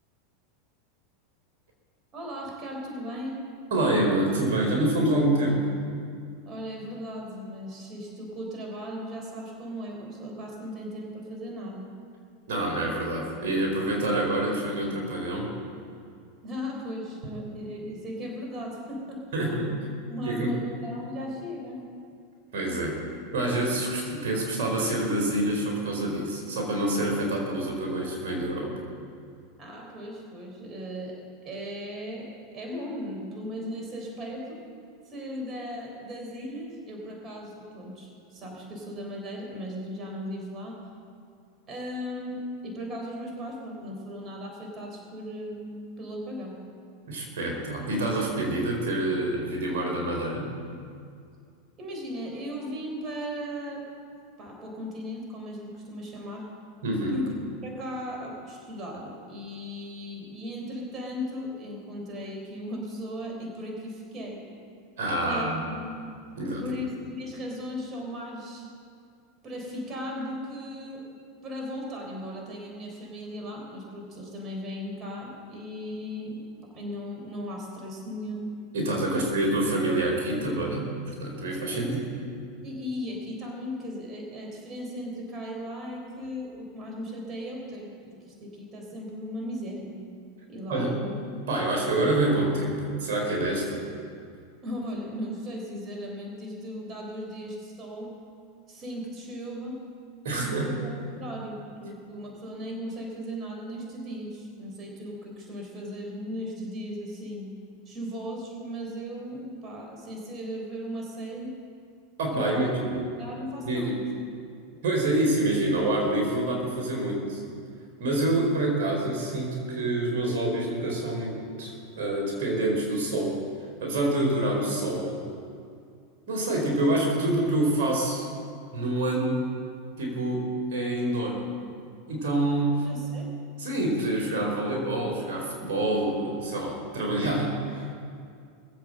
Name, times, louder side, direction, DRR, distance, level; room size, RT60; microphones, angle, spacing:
voice 1, 2.1-3.4 6.4-11.9 16.4-19.3 20.1-21.9 29.6-34.6 35.1-40.8 41.7-46.6 51.8-53.9 54.4-56.5 57.1-57.3 57.6-64.4 65.2-66.1 66.4-68.7 69.4-71.2 71.4-76.4 76.7-78.5 79.1-79.2 81.7-82.0 82.6-87.9 88.3-89.9 90.5-91.1 94.6-98.2 98.7-99.8 100.3-107.5 107.9-111.5 112.3-112.7 113.2-113.9 132.8-133.3, equal, 35° right, 0 dB, 3.9 m, -37 dB
voice 2, 3.7-5.7 12.5-15.5 19.3-19.7 20.2-20.5 22.5-23.0 23.3-28.7 47.1-50.5 56.8-57.2 65.0-65.6 66.4-66.8 78.7-80.9 81.2-82.0 90.7-91.0 91.5-93.8 100.2-100.7 112.2-113.0 113.6-113.9 114.8-117.4 118.0-123.4 123.8-125.2 126.3-128.3 128.7-129.4 130.0-131.4 132.1-132.8 133.6-137.8, right 1 dB, 70° right, 0 dB, 4.4 m, -27 dB
20.5 x 8.0 x 7.6 m, 2.3 s
hypercardioid pair, 100°, 0 cm